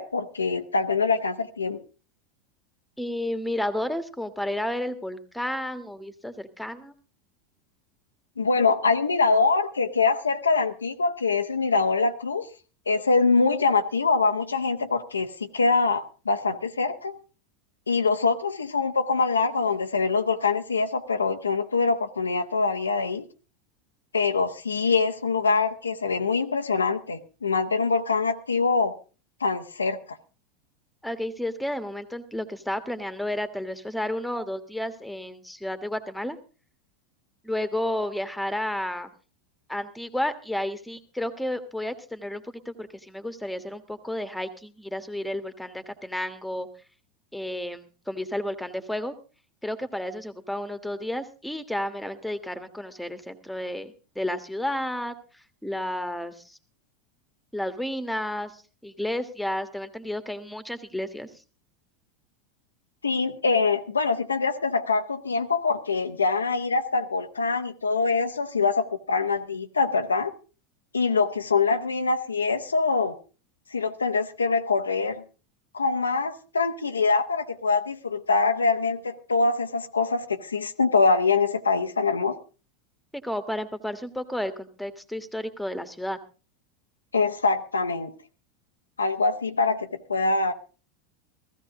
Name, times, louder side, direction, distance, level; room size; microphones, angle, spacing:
voice 1, 0.0-1.8 8.4-12.5 12.9-17.2 17.9-23.3 24.1-28.9 29.4-30.0 63.0-70.3 70.9-73.2 73.7-75.2 75.7-82.4 87.1-88.2 89.0-90.5, left 4 dB, 75° left, 0.9 m, -24 dB
voice 2, 3.0-6.9 31.0-36.4 37.4-39.1 39.7-46.7 47.3-49.1 49.6-55.1 55.6-56.6 57.5-61.3 83.1-86.2, left 1 dB, ahead, 1.6 m, -32 dB
16.0 x 15.5 x 3.7 m
figure-of-eight pair, 80°, 0 cm